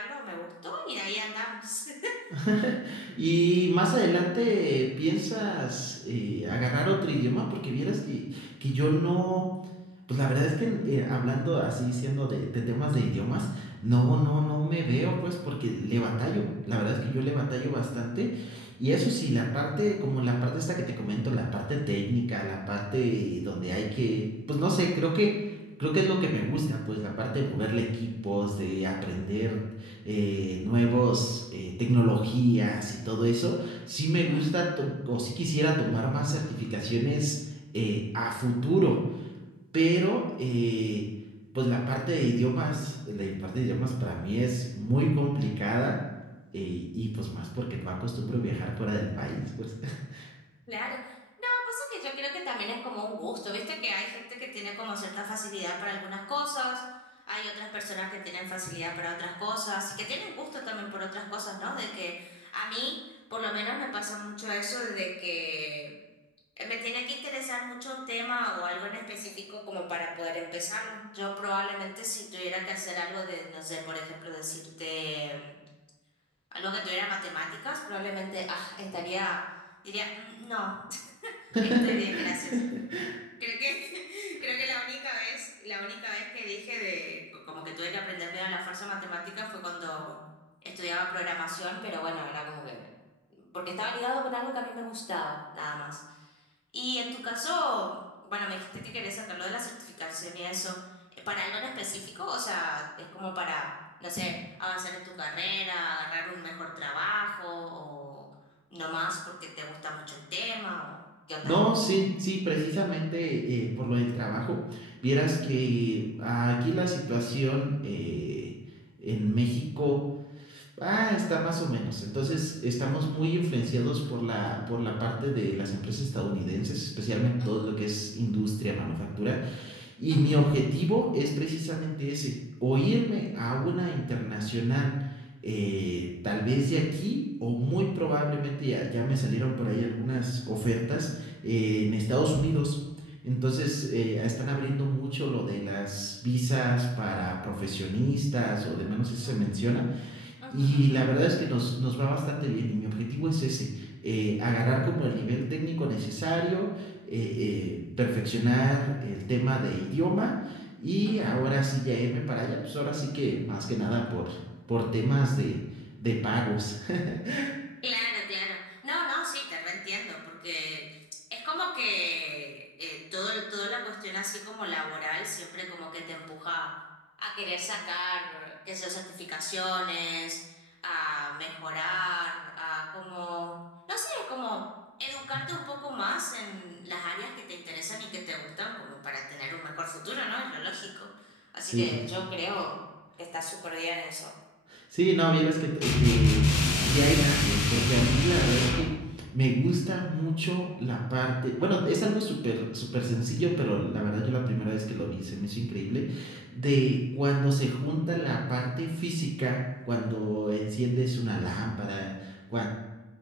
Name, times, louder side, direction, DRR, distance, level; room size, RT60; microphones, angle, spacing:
voice 1, 0.0-2.1 34.1-34.5 50.7-56.8 57.3-65.9 66.6-75.6 76.5-79.4 79.8-82.6 83.4-90.2 90.8-92.8 93.5-96.2 96.7-98.0 98.3-100.8 101.3-103.7 104.0-108.3 108.7-111.0 111.3-111.6 122.8-123.1 124.0-124.1 127.4-127.6 130.1-130.4 149.2-149.6 150.4-151.0 161.0-161.4 167.8-171.0 171.3-176.7 177.2-183.5 183.9-184.6 185.0-192.8 193.2-194.3, left 1 dB, 25° left, -1 dB, 0.6 m, -35 dB
voice 2, 2.3-9.5 10.1-39.3 39.7-41.1 41.5-46.0 46.5-50.3 81.5-83.2 111.4-118.5 119.0-120.0 120.4-142.8 143.2-164.4 164.7-167.6 191.6-191.9 194.7-212.7, right 1 dB, 25° right, -1 dB, 0.4 m, -28 dB
sound 1, 195.8-198.9, left 2 dB, 85° left, 0.6 m, -25 dB
3.5 x 2.6 x 4.3 m, 1.1 s
head